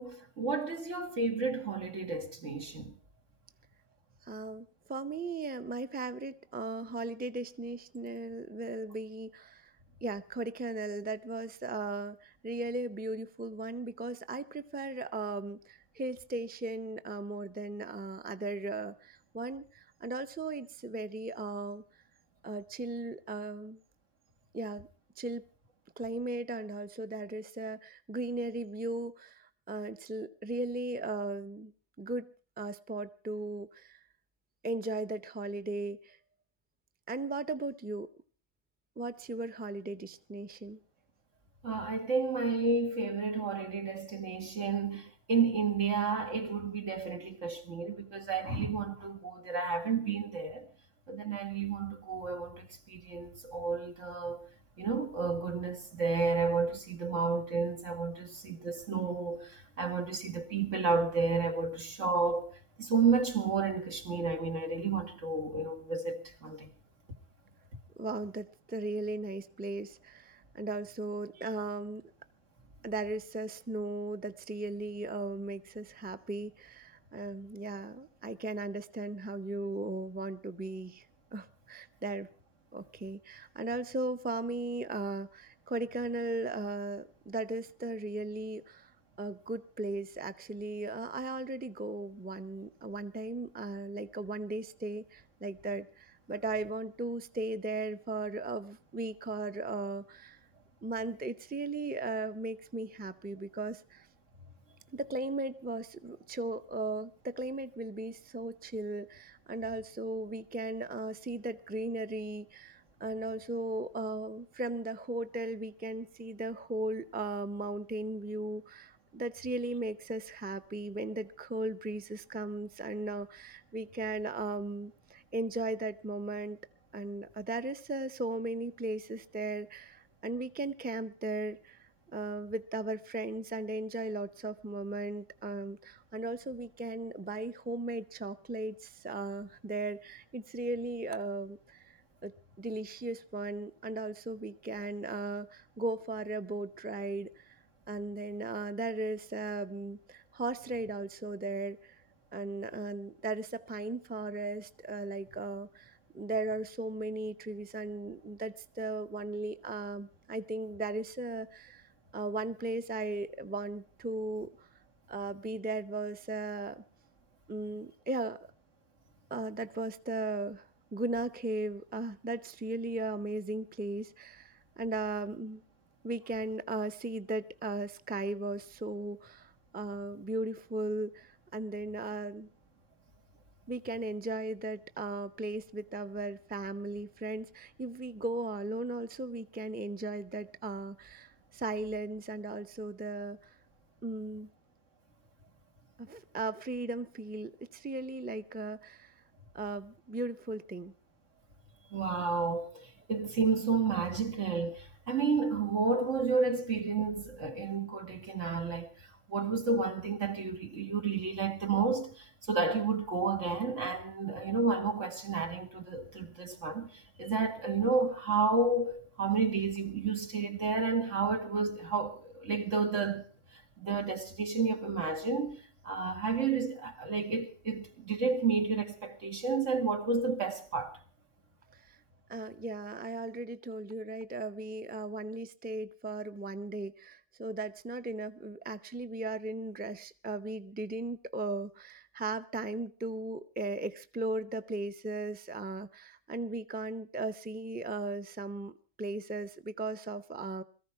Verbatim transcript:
What is your favorite holiday destination? Um, for me, uh, my favorite uh, holiday destination uh, will be, yeah, Kodaikanal. That was uh, really a beautiful one because I prefer um, hill station uh, more than uh, other uh, one, and also it's very uh, uh, chill. Um, yeah, chill climate, and also there is a greenery view. Uh, it's l- really a good uh, spot to enjoy that holiday. And what about you? What's your holiday destination? Uh, I think my favorite holiday destination in India, it would be definitely Kashmir because I really want to go there. I haven't been there, but then I really want to go. I want to experience all the, you know, uh, goodness there. I want to see the mountains. I want to see the snow. I want to see the people out there. I want to shop. There's so much more in Kashmir. I mean, I really wanted to, you know, visit one day. Wow, that's a really nice place. And also, um, there is a snow that's really uh, makes us happy. Um, yeah, I can understand how you want to be there. Okay, and also for me, uh, Kodaikanal, uh, that is the really a good place. Actually, uh, I already go one one time, uh, like a one day stay like that. But I want to stay there for a week or a month. It's really uh, makes me happy because the climate was so uh, the climate will be so chill, and also we can uh, see that greenery, and also uh, from the hotel we can see the whole uh, mountain view. That's really makes us happy when that cold breezes comes, and uh, we can um, enjoy that moment. And uh, there is uh, so many places there, and we can camp there uh, with our friends and enjoy lots of moment. Um, and also we can buy homemade chocolates uh, there. It's really um a delicious one. And also we can uh, go for a boat ride, and then uh, there is um, horse ride also there. And, and there is a pine forest, uh, like uh, there are so many trees, and that's the only um I think there is a uh, one place I want to uh, be there was uh, mm, yeah, uh, that was the Guna Cave. Uh, that's really an amazing place, and um, we can uh, see that uh, sky was so uh, beautiful, and then uh, we can enjoy that uh, place with our family, friends. If we go alone, also we can enjoy that uh, silence, and also the mm a f- a freedom feel. It's really like a, a beautiful thing. Wow, it seems so magical. I mean, what was your experience uh, in Kodaikanal? Like, what was the one thing that you re- you really liked the most, so that you would go again? And uh, you know, one more question adding to the to this one is that uh, you know how how many days you, you stayed there and how it was how like the the the destination you have imagined. Uh, have you res- uh, like it it did it meet your expectations and what was the best part? Uh, yeah, I already told you, right? Uh, we uh, only stayed for one day, so that's not enough. Actually, we are in rush. Uh, we didn't uh, have time to uh, explore the places, uh, and we can't uh, see uh, some places because of uh,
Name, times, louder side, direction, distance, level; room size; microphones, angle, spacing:
voice 1, 0.0-3.0 41.6-50.7 51.1-54.5 54.8-62.5 62.8-66.7 201.9-223.3 223.8-231.0, right 4 dB, 85° right, 2.3 m, -31 dB
voice 2, 4.2-9.7 10.0-21.8 22.4-23.8 24.5-24.9 25.2-25.5 26.0-31.7 32.0-34.0 34.6-36.2 37.1-38.1 39.0-40.8 68.0-72.1 72.8-81.1 81.3-82.3 82.7-88.9 89.2-100.4 100.8-104.1 104.9-126.6 126.9-147.6 147.9-152.0 152.3-164.7 165.1-166.8 167.5-168.5 169.3-175.6 176.0-182.5 183.7-193.6 194.0-194.5 196.0-199.2 199.5-200.9 231.7-232.0 232.3-250.6, right 2 dB, 10° right, 0.5 m, -37 dB
22.0 x 14.5 x 4.6 m
omnidirectional pair, 1.3 m